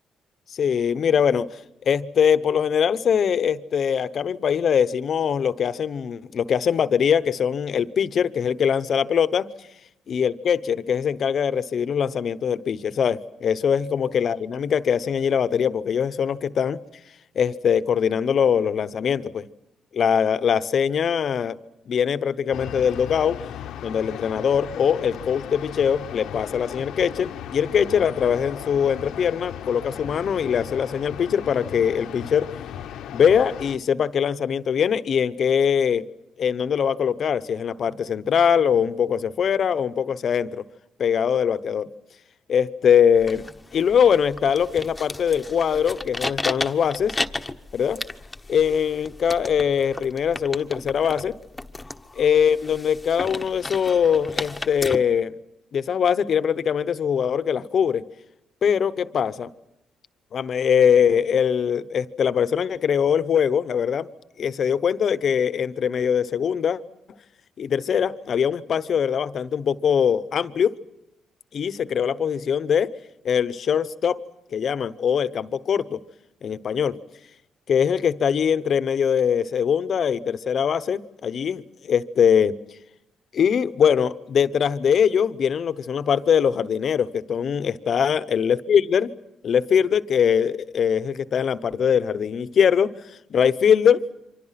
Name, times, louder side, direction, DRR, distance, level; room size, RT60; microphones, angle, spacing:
voice 1, 0.5-1.5 1.9-9.5 10.1-16.8 17.3-19.5 19.9-21.6 21.9-23.4 23.8-32.5 33.1-36.1 36.4-40.6 41.0-41.9 42.5-43.4 43.7-47.2 47.7-48.0 48.5-51.3 52.2-55.4 55.7-58.0 58.6-59.5 60.3-64.1 64.4-66.8 67.6-70.7 71.5-72.9 73.2-74.2 74.5-76.0 76.4-77.0 77.7-82.6 83.3-89.1 89.4-92.9 93.3-94.1, left 7 dB, 55° left, 15 dB, 0.9 m, -22 dB
sound 1, 22.5-33.8, left 10 dB, 80° left, 1.0 m, -37 dB
sound 2, 43.1-55.0, left 2 dB, 15° left, 1.1 m, -34 dB
28.0 x 25.0 x 5.9 m, 0.88 s
cardioid pair, 90°, 0 cm